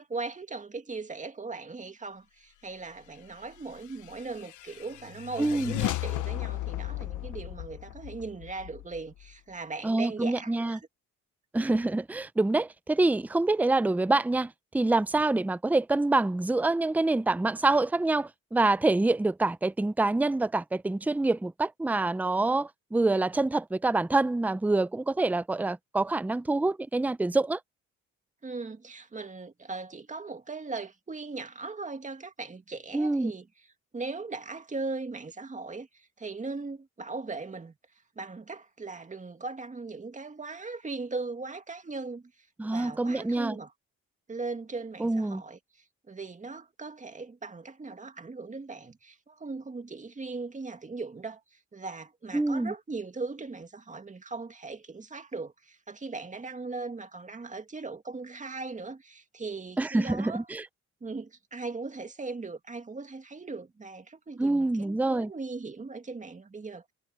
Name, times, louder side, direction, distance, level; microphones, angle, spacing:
voice 1, 0.0-10.8 28.4-33.5 33.9-37.8 38.2-42.3 42.6-43.7 44.3-45.6 46.1-60.4 61.0-66.9, right 3 dB, 25° right, 2.1 m, -39 dB
sound 1, 3.7-9.3, left 15 dB, 75° left, 0.8 m, -35 dB
voice 2, 5.4-5.7 9.8-10.8 11.5-27.6 32.9-33.3 42.6-43.6 45.0-45.4 52.3-52.7 59.8-60.7 64.4-65.3, right 2 dB, 5° right, 0.6 m, -26 dB
cardioid pair, 90°, 30 cm